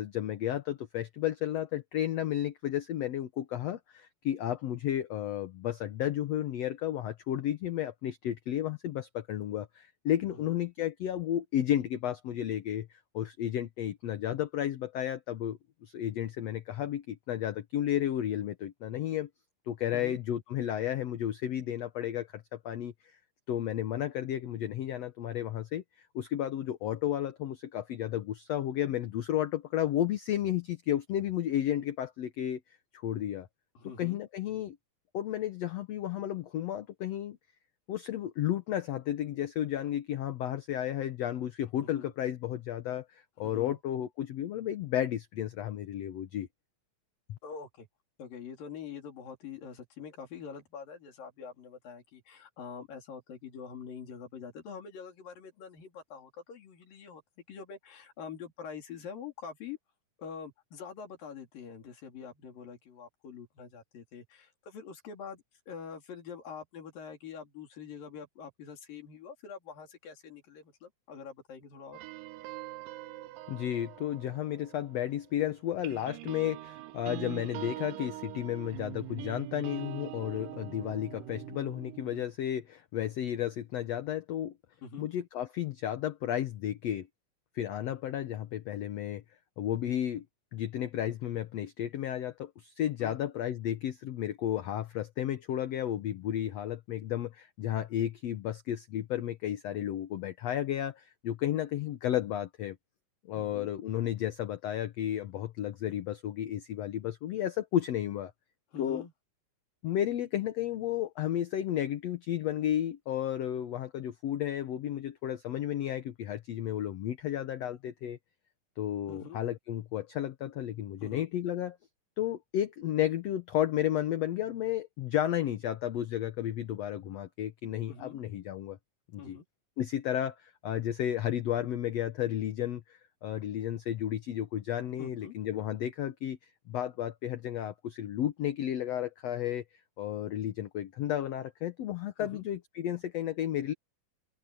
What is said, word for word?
जब मैं गया था तो फेस्टिवल चल रहा था, ट्रेन ना मिलने की वजह से मैंने उनको कहा कि आप मुझे अ, बस अड्डा जो है नियर का वहाँ छोड़ दीजिए, मैं अपने स्टेट के लिए वहाँ से बस पकड़ लूँगा। लेकिन उन्होंने क्या किया, वो एजेंट के पास मुझे ले गए और उस एजेंट ने इतना ज़्यादा प्राइस बताया, तब उस एजेंट से मैंने कहा भी कि इतना ज़्यादा क्यों ले रहे हो? रियल में तो इतना नहीं है। तो कह रहा हुँ, है हुँ। जो तुम्हें लाया है मुझे उसे भी देना पड़ेगा खर्चा पानी। तो मैंने मना कर दिया कि मुझे नहीं जाना तुम्हारे वहाँ से। उसके बाद वो जो ऑटो वाला था मुझसे काफ़ी ज़्यादा गुस्सा हो गया। मैंने दूसरा ऑटो पकड़ा, वो भी सेम यही चीज़ किया। उसने भी मुझे एजेंट के पास लेके छोड़ दिया। तो हुँ, कहीं हुँ। न कहीं और मैंने जहाँ भी वहाँ मतलब घूमा तो कहीं वो सिर्फ़ लूटना चाहते थे कि जैसे वो जान गए कि हाँ, बाहर से आया है, जानबूझ के हुँ, होटल का हुँ। प्राइस बहुत ज़्यादा हुँ, और हुँ। ऑटो हो, कुछ भी हो, मतलब एक बैड एक्सपीरियंस रहा मेरे लिए वो। जी। Okay, okay. ये तो नहीं, ये तो बहुत ही अ, सच्ची में काफ़ी गलत बात है। जैसा अभी आपने बताया कि अ, ऐसा होता है कि जो हम नई जगह पे जाते हैं तो हमें जगह के बारे में इतना नहीं पता होता, तो यूजुअली ये होता है कि जो हमें अम, जो प्राइसेज़ हैं वो काफ़ी अ, ज़्यादा बता देते हैं। जैसे अभी आपने बोला कि वो आपको लूटना चाहते थे। तो फिर उसके बाद अ, फिर जब आपने बताया कि आप दूसरी जगह भी आप आपके साथ सेम ही हुआ, फिर आप वहाँ से कैसे निकले, मतलब अगर आप बताएँगे थोड़ा और? जी, तो जहाँ मेरे साथ बैड एक्सपीरियंस हुआ लास्ट में अ, जब मैंने देखा कि इस सिटी में मैं ज़्यादा कुछ जानता नहीं हूँ और अ, दिवाली का फेस्टिवल होने की वजह से वैसे ही रश इतना ज़्यादा है, तो हुँ, हुँ। मुझे काफ़ी ज़्यादा प्राइस देके फिर आना पड़ा, जहाँ पे पहले मैं वो भी जितने प्राइस में मैं अपने स्टेट में आ जाता उससे हुँ, ज़्यादा प्राइस देके सिर्फ़ मेरे को हाफ रास्ते में छोड़ा गया, वो भी बुरी हालत में एकदम, जहाँ एक ही बस के स्लीपर में कई सारे लोगों को बैठाया गया, जो कहीं न कहीं गलत बात है। हुँ, हुँ। और उन्होंने जैसा बताया कि बहुत लग्ज़री बस होगी, एसी वाली बस होगी, ऐसा कुछ नहीं हुआ। हुँ, तो हुँ। मेरे लिए कहीं न कहीं वो हमेशा एक नेगेटिव चीज़ बन गई और वहाँ का जो फूड है, वो भी मुझे थोड़ा समझ में नहीं आया क्योंकि हर चीज़ में वो लोग मीठा ज़्यादा डालते थे। हुँ, तो हुँ। हालाँकि उनको अच्छा लगता था लेकिन मुझे हुँ, नहीं हुँ। ठीक लगा। तो एक नेगेटिव थॉट मेरे मन में बन गया और मैं जाना ही नहीं चाहता अब उस जगह कभी भी दोबारा घुमा के कि नहीं हुँ, हुँ। अब नहीं जाऊँगा। हुँ, जी। हुँ। इसी तरह अ, जैसे हरिद्वार में मैं गया था रिलीजन अ, रिलीजन से जुड़ी चीज़ों को जानने, हुँ, हुँ। लेकिन जब वहाँ देखा कि बात-बात पे हर जगह आपको सिर्फ़ लूटने के लिए लगा रखा है और रिलीजन को एक धंधा बना रखा है, तो वहाँ का हुँ, भी हुँ। जो एक्सपीरियंस है कहीं न कहीं मेरे लिए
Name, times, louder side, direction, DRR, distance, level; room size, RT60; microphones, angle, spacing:
voice 1, 0.0-19.3 19.7-23.2 23.5-25.8 26.2-32.6 32.9-33.5 34.0-34.8 35.1-37.4 37.9-46.5 47.3-47.4 73.5-84.5 85.0-87.1 87.6-89.2 89.6-90.2 90.5-102.8 103.3-108.3 108.8-109.0 109.8-118.2 118.8-121.8 122.2-128.8 129.1-129.4 129.8-136.4 136.7-139.6 140.0-143.7, left 11 dB, 65° left, 1.7 m, -33 dB
voice 2, 33.7-34.2 41.8-42.1 43.4-43.8 47.4-47.9 48.2-57.2 57.5-59.8 60.2-72.0 84.8-85.1 93.0-93.2 103.3-103.7 108.7-109.1 119.1-119.4 121.0-121.3 127.9-128.2 129.2-129.4 135.0-135.4 142.2-142.4, left 6 dB, 85° left, 5.0 m, -45 dB
sound 1, 71.9-75.3 75.8-82.3, right 18 dB, 85° right, 2.3 m, -43 dB
open air
omnidirectional pair, 3.9 m